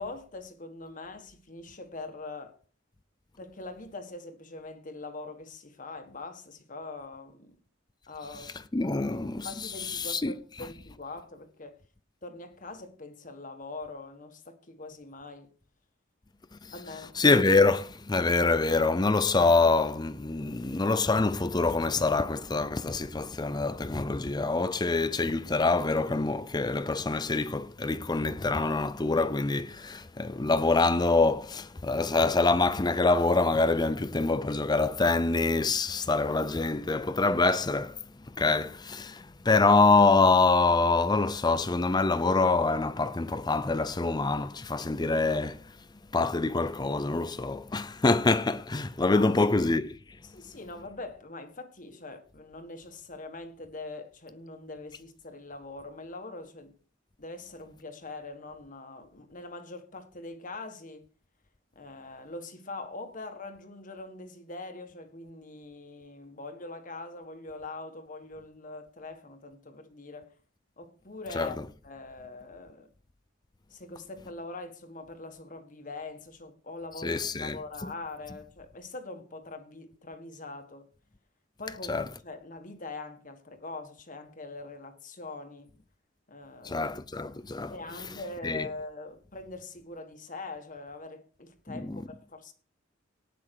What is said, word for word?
volte, secondo me, si finisce per... perché la vita sia semplicemente il lavoro che si fa e basta, si fa a Ma quanti ventiquattro ore sì. su ventiquattro, perché torni a casa e pensi al lavoro, non stacchi quasi mai. Almeno. Sì, è vero, è vero, è vero. Non lo so, mm, non lo so in un futuro come sarà questa, questa situazione della tecnologia. O ci, ci aiuterà, ovvero che, il mo- che le persone si rico- riconnetteranno alla natura, quindi eh, lavorando, eh, se se è la macchina che lavora, magari abbiamo più tempo per giocare a tennis, stare con la gente, potrebbe essere, ok? Però non lo so, secondo me il lavoro è una parte importante dell'essere umano, ci fa sentire parte di qualcosa, non lo so. La vedo un po' così. Sì, sì, no, vabbè, ma infatti, cioè, non necessariamente deve, cioè, non deve esistere il lavoro, ma il lavoro, cioè, deve essere un piacere, non- nella maggior parte dei casi eh, lo si fa o per raggiungere un desiderio, cioè quindi voglio la casa, voglio l'auto, voglio il telefono, tanto per dire, oppure Certo. eh, sei costretto a lavorare insomma per la sopravvivenza, cioè, ho la Sì, voglia di sì, lavorare, cioè, è stato un po' travi- travisato. Poi comunque certo, cioè, la vita è anche altre cose, c'è anche le relazioni, eh, certo, certo, e certo. anche E, eh, prendersi cura di sé, cioè avere il tempo per farsi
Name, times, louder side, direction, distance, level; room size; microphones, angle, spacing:
voice 1, 0.0-2.6 3.4-7.6 8.1-8.5 9.4-11.8 12.2-15.5 16.7-17.1 39.0-39.1 49.1-49.3 50.2-56.8 57.2-61.1 61.7-70.3 70.8-71.6 71.8-72.9 73.7-80.9 81.6-85.7 86.3-86.8 87.7-92.5, left 3 dB, 40° left, 1.7 m, -43 dB
voice 2, 8.7-10.7 16.6-16.7 17.2-45.6 46.1-50.0 71.3-71.6 77.0-77.9 81.9-82.0 86.6-87.7 88.4-88.7 91.7-92.0, left 3 dB, 20° left, 0.5 m, -25 dB
18.0 x 6.1 x 4.7 m
head